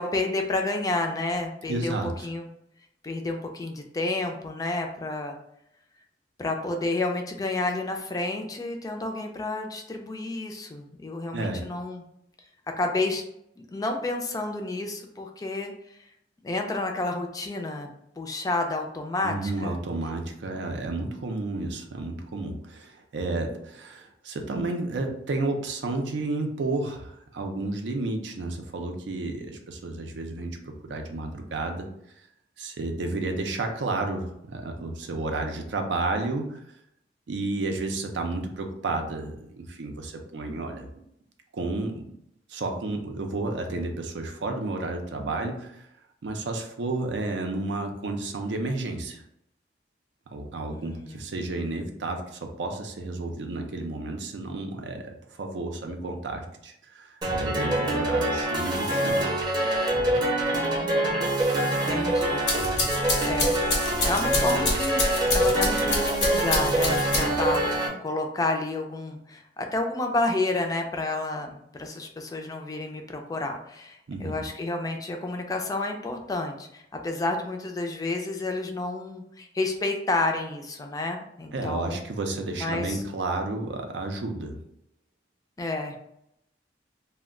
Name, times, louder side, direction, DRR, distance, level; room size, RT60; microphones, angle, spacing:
voice 1, 0.0-2.0 2.2-2.5 3.0-5.3 6.4-12.0 12.8-13.2 13.7-16.0 16.4-17.9 18.2-19.8 50.7-51.2 60.5-61.3 61.6-62.4 62.9-63.6 64.0-82.0 82.5-83.0 85.6-86.0, left 2 dB, 20° left, 4 dB, 0.3 m, -30 dB
voice 2, 1.7-2.2 11.3-11.7 19.2-31.9 32.6-36.6 37.3-40.8 41.5-42.1 42.5-45.9 46.2-49.2 50.3-59.3 74.1-74.4 81.5-84.6, right 2 dB, 90° right, 4 dB, 0.5 m, -31 dB
sound 1, 57.2-67.9, right 1 dB, 25° right, 0.6 m, -25 dB
sound 2, 62.2-67.5, left 2 dB, 85° left, 0.9 m, -28 dB
2.2 x 2.1 x 3.6 m, 0.77 s
head